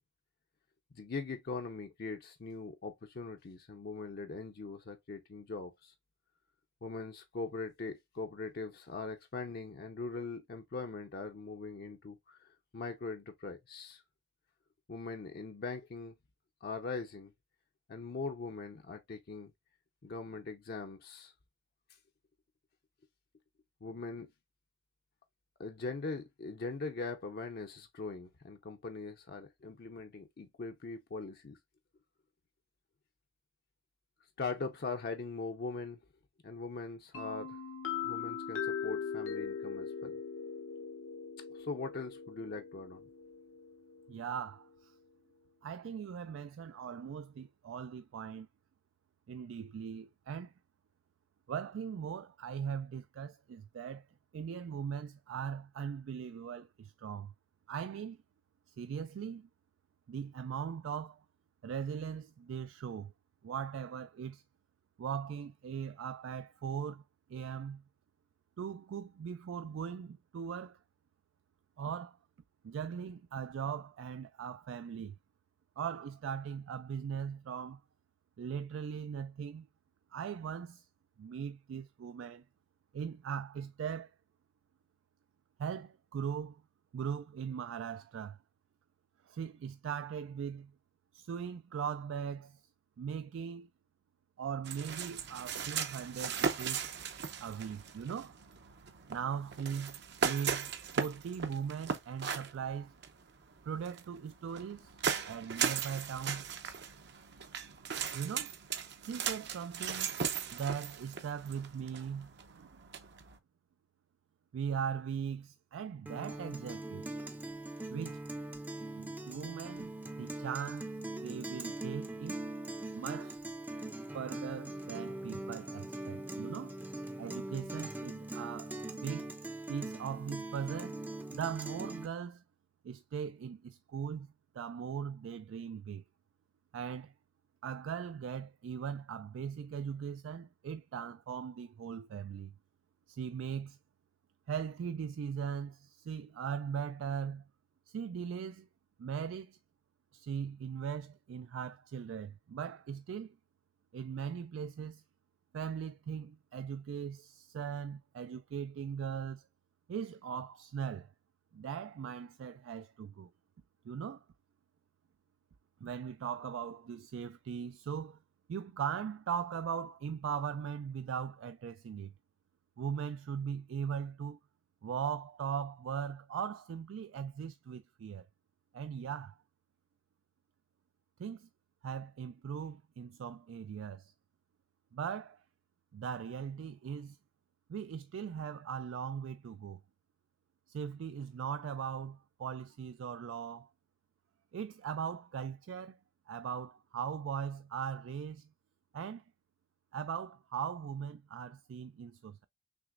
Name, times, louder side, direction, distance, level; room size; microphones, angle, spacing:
voice 1, 0.9-5.9 6.8-12.5 12.7-14.0 14.9-16.1 16.6-17.3 17.9-19.5 20.0-21.3 23.8-24.3 25.6-31.6 34.4-36.0 36.4-37.6 38.0-40.1 41.5-43.0, left 3 dB, 50° left, 0.6 m, -41 dB
sound 1, 37.1-44.8, left 6 dB, 85° left, 1.1 m, -41 dB
voice 2, 44.1-44.9 45.6-48.5 49.3-50.5 51.5-54.1 54.3-57.3 57.7-58.2 58.7-59.5 60.1-61.2 61.6-63.1 63.4-64.4 65.0-67.0 67.3-67.8 68.6-70.8 71.8-72.2 72.6-75.2 75.8-77.8 78.4-79.7 80.1-80.9 81.2-82.4 82.9-84.1 85.6-86.6 86.9-88.4 89.3-90.7 91.1-92.6 93.0-93.7 94.4-96.9 97.4-98.3 99.1-102.9 103.6-105.0 105.3-106.5 108.1-108.5 109.0-110.1 110.5-112.8 114.5-117.1 117.9-118.2 118.9-122.4 122.9-123.4 124.1-126.7 127.2-129.4 129.7-131.0 131.3-132.4 132.8-134.3 134.5-136.0 136.7-137.1 137.6-142.5 143.1-143.8 144.5-147.4 147.9-148.7 149.0-149.6 150.1-153.4 153.9-155.0 155.5-159.5 159.9-161.1 161.5-163.3 163.8-164.2 165.8-168.2 168.5-172.1 172.8-174.4 174.8-178.3 178.7-179.4 181.2-181.5 181.8-184.1 184.9-185.4 185.9-187.2 187.7-189.8 190.7-193.7 194.5-196.0 196.3-198.5 198.9-199.2 199.9-202.5, right 7 dB, 75° right, 0.3 m, -39 dB
sound 2, 94.6-113.4, right 6 dB, 60° right, 0.7 m, -38 dB
Guitar, 116.1-132.1, right 1 dB, 10° right, 0.5 m, -42 dB
6.1 x 3.0 x 2.4 m
head